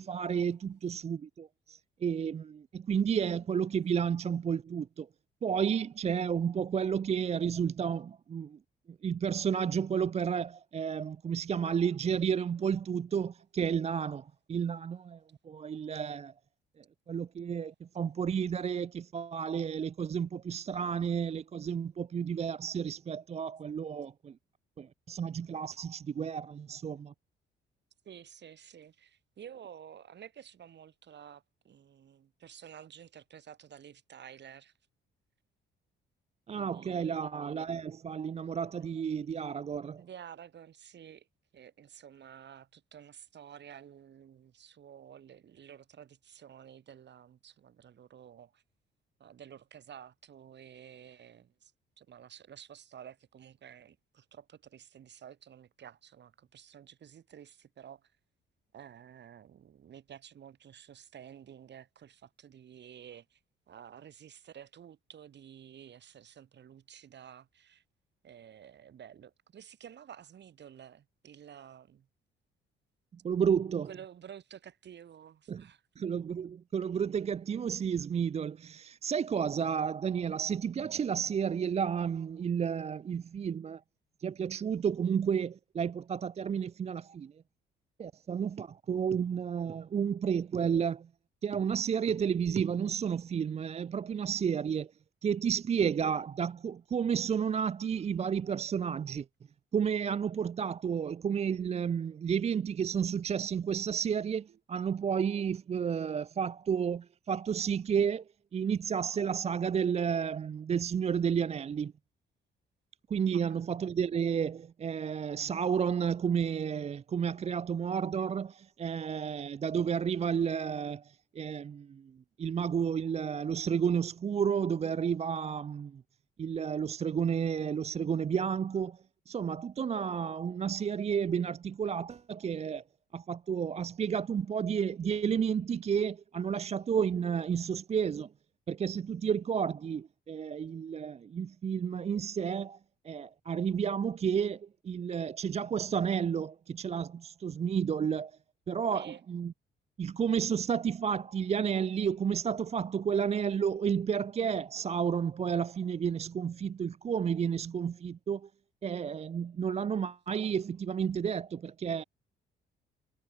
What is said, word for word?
fare tutto subito e, e quindi è quello che bilancia un po' il tutto. Poi c'è un po' quello che risulta mh, il personaggio, quello per, eh, come si chiama, alleggerire un po' il tutto, che è il nano. Il nano è un po' il, eh, quello che, che fa un po' ridere, che fa le, le cose un po' più strane, le cose un po' più diverse rispetto a quello, quel, quei personaggi classici di guerra, insomma. Sì, sì, sì. Io, a me piaceva molto la- il personaggio interpretato da Liv Tyler. Ah, ok, la, la elfa, l'innamorata di, di Aragorn. Di Aragorn, sì, che, insomma, ha tutta una storia, il suo- le, le loro tradizioni della, insomma, della loro, eh, del loro casato e insomma, la, su- la sua storia che comunque è purtroppo triste, di solito non mi piacciono, ecco, personaggi così tristi, però eh, mi piace molto il suo standing, ecco, il fatto di a resistere a tutto, di essere sempre lucida. Eh, bello. Come si chiamava? Asmodel, il, um, Quello brutto. quello brutto cattivo. Quello, bru- quello brutto e cattivo, sì, Smidol. Sai cosa, Daniela? Se ti piace la serie, la- il, il film, ti è piaciuto, comunque l'hai portata a termine fino alla fine, adesso hanno fatto un, eh, un prequel, che è una serie televisiva, non sono film, è proprio una serie che ti spiega da co- come sono nati i vari personaggi, come hanno portato, come il, ehm, gli eventi che sono successi in questa serie hanno poi eh, fatto, fatto sì che iniziasse la saga del, ehm, del Signore degli Anelli. Quindi hanno fatto vedere eh, Sauron come, come ha creato Mordor, eh, da dove arriva il, ehm, il mago, il- lo stregone oscuro, dove arriva mh, il- lo stregone, lo stregone bianco. Insomma, tutta una, una serie ben articolata che ha fatto, ha spiegato un po' di, di elementi che hanno lasciato in, in sospeso. Perché se tu ti ricordi eh, il, il film in sé, eh, arriviamo che il- c'è già questo anello che ce l'ha sto Smidol, però Sì. il, il come sono stati fatti gli anelli o come è stato fatto quell'anello e il perché Sauron poi alla fine viene sconfitto, il come viene sconfitto, eh, non l'hanno mai effettivamente detto perché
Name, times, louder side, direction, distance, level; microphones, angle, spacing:
voice 1, 0.0-5.1 5.4-8.6 9.0-15.2 15.4-16.3 17.1-24.4 24.8-27.1 36.5-40.0 73.2-73.9 75.5-75.6 76.0-83.8 84.2-87.3 88.0-91.1 91.4-94.9 95.2-99.3 99.7-108.2 108.5-111.9 113.1-126.0 126.4-129.0 129.3-132.8 133.1-138.3 138.7-142.8 143.0-148.3 148.7-149.5 150.0-158.5 158.8-162.0, right 7 dB, 35° right, 0.4 m, -31 dB
voice 2, 28.0-34.7 36.6-37.2 40.0-41.3 41.5-48.6 49.2-51.7 52.0-58.1 58.7-63.4 63.7-67.8 68.2-72.1 73.8-75.8 113.3-113.6 148.9-149.2, right 9 dB, 60° right, 7.7 m, -51 dB
cardioid pair, 90°, 20 cm